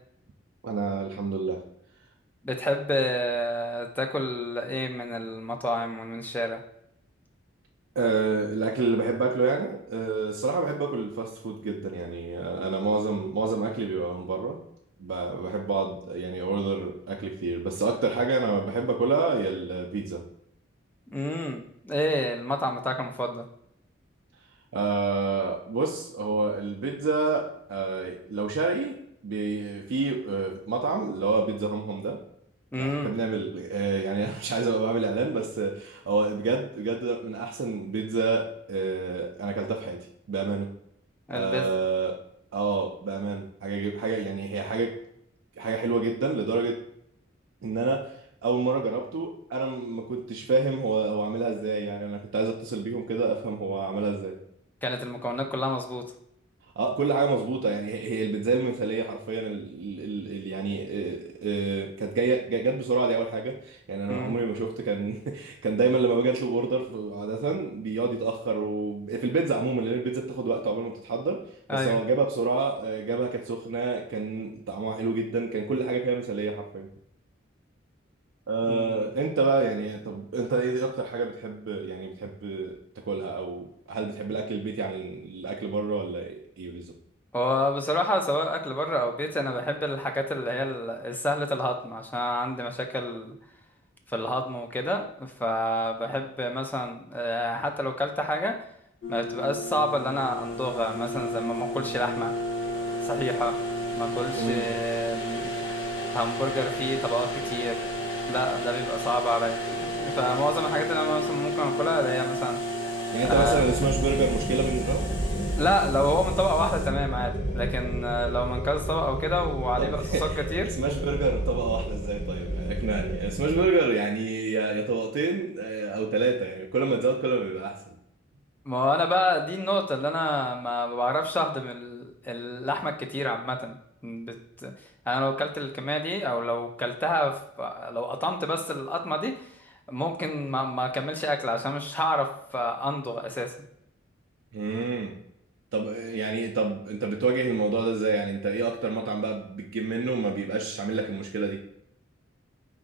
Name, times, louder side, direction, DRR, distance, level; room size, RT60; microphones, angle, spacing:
voice 1, 0.6-1.6 8.0-14.6 15.0-20.2 24.7-29.0 29.2-32.2 32.8-40.7 41.3-42.2 42.5-45.0 45.6-46.8 47.6-48.1 48.4-54.4 56.8-71.4 71.7-76.9 78.5-82.8 83.0-86.9 104.4-104.7 113.1-115.1 119.8-120.4 120.8-128.0 144.5-145.1 145.7-151.6, right 4 dB, 70° right, 1 dB, 0.4 m, -28 dB
voice 2, 2.4-6.6 21.1-23.4 32.7-33.1 41.3-41.7 54.8-56.0 64.1-64.3 71.7-72.0 78.7-79.1 87.3-93.3 94.1-98.5 99.1-102.3 103.0-103.5 104.0-105.5 106.1-107.8 108.3-112.6 113.2-113.6 115.6-120.6 128.7-133.8 134.0-134.4 134.6-134.7 135.1-139.5 139.9-143.5, equal, 10° left, 4 dB, 0.4 m, -28 dB
sound 1, 99.0-116.9, equal, 70° left, 0.7 m, -32 dB
sound 2, 113.2-123.6, equal, 30° left, 0.9 m, -31 dB
4.8 x 2.5 x 3.7 m, 0.73 s
head